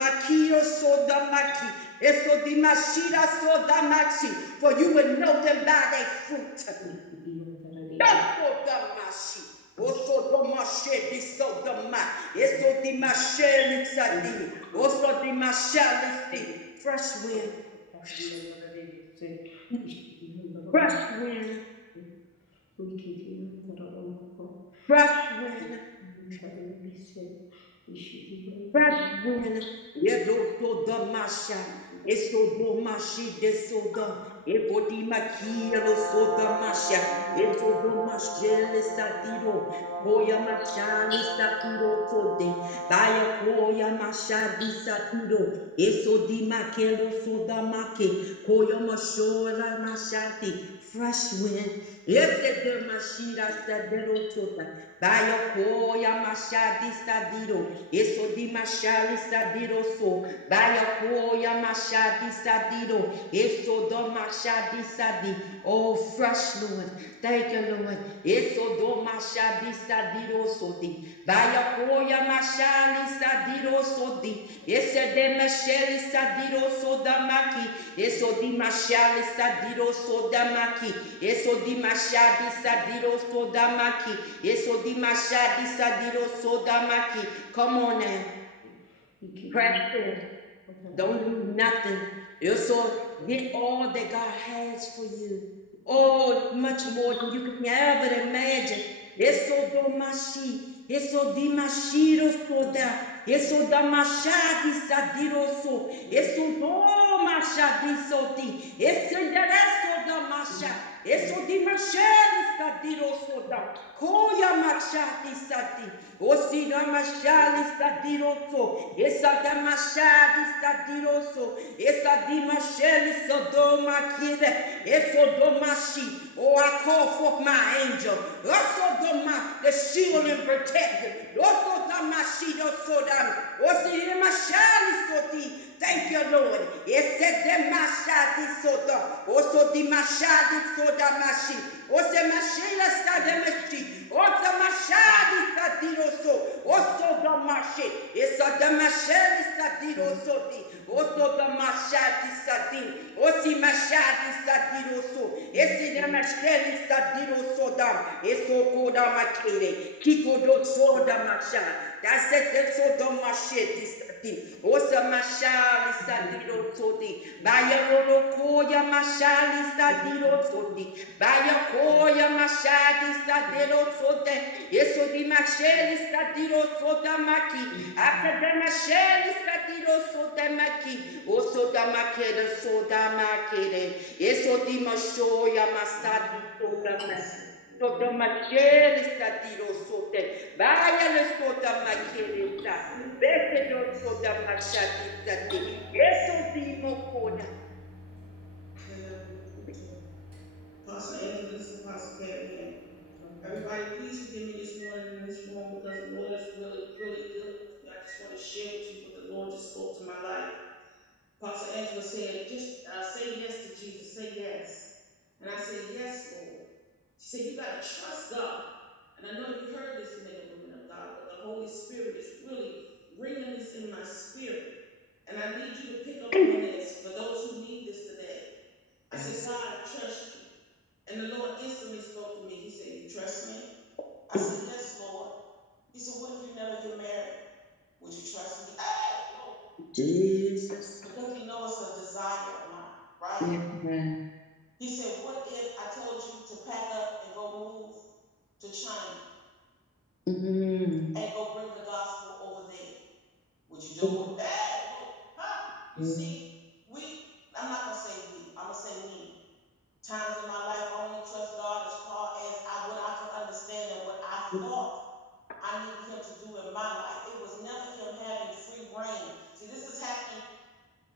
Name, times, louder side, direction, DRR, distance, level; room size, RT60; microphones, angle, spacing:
voice 1, 0.0-1.7 2.0-6.4 8.0-9.4 9.8-14.1 14.7-16.5 16.8-17.5 18.1-18.2 19.7-19.8 20.7-21.6 24.9-25.8 28.7-29.6 30.0-31.7 32.1-34.1 34.5-37.0 37.4-45.5 45.8-50.5 50.9-51.7 52.1-54.7 55.0-65.4 65.6-88.3 89.5-90.1 90.9-92.0 92.4-92.9 93.2-95.4 95.9-98.8 99.2-100.6 100.9-102.9 103.3-110.7 111.0-113.6 114.0-115.9 116.2-130.9 131.4-133.3 133.6-163.9 164.2-166.2 166.5-170.6 171.2-177.7 178.0-187.2 187.8-192.8 193.2-194.9 195.3-195.6 195.9-197.5 226.3-226.5 229.1-229.3 234.3-234.4 239.9-240.9 243.4-244.2 250.3-251.1 254.0-254.1 256.0-256.3 264.5-264.6, left 3 dB, 35° left, 2 dB, 0.3 m, -25 dB
voice 2, 7.2-8.2 9.8-9.9 14.1-14.2 14.7-15.0 16.5-16.6 17.9-19.9 20.2-21.0 21.9-22.1 22.5-24.9 26.0-29.0 30.0-30.1 31.6-32.3 34.6-34.7 36.7-37.6 40.0-40.2 41.1-41.4 44.6-44.7 52.1-52.3 53.5-53.9 71.3-71.5 74.7-74.9 78.0-78.2 88.6-89.8 90.1-90.2 90.7-91.2 92.5-92.6 97.1-97.2 98.5-98.8 99.2-99.4 102.6-102.7 103.3-103.5 106.1-106.2 108.8-109.0 110.5-110.6 111.1-111.3 113.1-113.2 113.5-113.6 117.4-117.5 124.8-125.1 130.1-130.2 133.7-133.8 135.9-136.0 143.2-143.3 143.8-144.0 150.0-150.1 150.9-151.1 155.5-155.7 156.0-156.1 160.1-160.2 163.6-163.7 166.2-166.3 167.5-167.7 169.9-170.0 170.7-170.8 175.7-175.8 177.7-178.2 192.4-192.7 197.2-197.4 198.8-198.9 203.1-203.6, left 3 dB, 80° left, 0 dB, 0.7 m, -41 dB
Brass instrument, 35.4-43.1, right 2 dB, 55° right, 1.3 m, -33 dB
voice 3, 185.9-187.1 187.3-188.4 191.8-194.1 195.4-197.0 198.8-200.0 200.8-202.7 203.4-207.6 207.8-210.5 211.4-214.8 215.4-216.6 217.2-218.6 219.2-222.7 223.1-224.7 225.3-228.4 229.1-230.5 231.1-233.6 234.3-235.3 235.9-237.3 238.0-239.6 241.0-242.9 243.2-243.5 244.8-247.9 248.6-249.2 251.1-252.9 253.7-255.1 255.4-255.6 255.9-256.4 256.9-257.1 257.5-259.3 260.0-264.9 265.6-270.4, equal, 15° left, -10 dB, 1.2 m, -39 dB
Microwave oven, 191.8-204.4 204.8-204.9 205.9-206.0 207.0-207.1 208.0-208.2, equal, 25° right, 0.8 m, -48 dB
6.4 x 2.3 x 2.9 m, 1.3 s
head